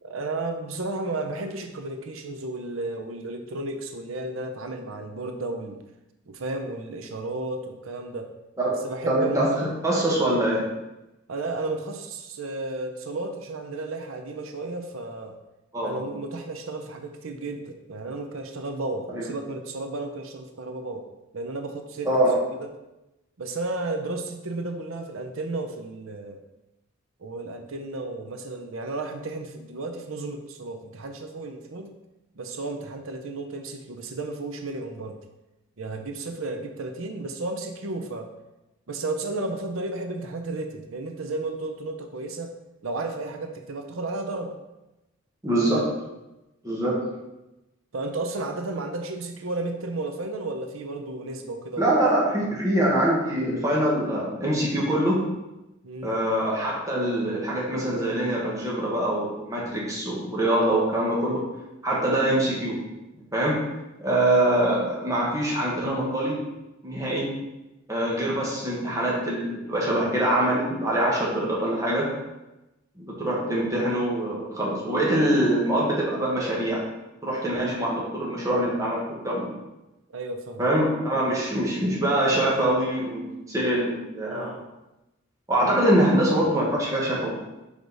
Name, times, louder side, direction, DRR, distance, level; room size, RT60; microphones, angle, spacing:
voice 1, 0.0-5.8 6.3-8.3 8.8-9.8 11.3-15.3 15.8-21.1 21.3-22.1 22.6-22.7 23.4-26.4 27.2-31.9 32.4-35.2 35.8-38.3 38.9-42.5 42.8-44.5 47.9-51.8 55.8-56.2 80.1-80.7 84.3-84.6, right 2 dB, 90° right, 5 dB, 0.7 m, -33 dB
voice 2, 8.6-10.6 15.7-16.1 19.1-19.2 22.0-22.3 45.4-45.9 46.6-47.0 51.8-55.2 56.0-61.4 61.8-62.8 63.3-63.6 64.0-66.3 66.8-67.2 67.9-72.1 73.0-76.8 77.2-79.5 80.6-84.5 85.5-87.3, right 1 dB, 15° right, -5 dB, 1.4 m, -24 dB
5.0 x 4.8 x 4.0 m, 0.98 s
head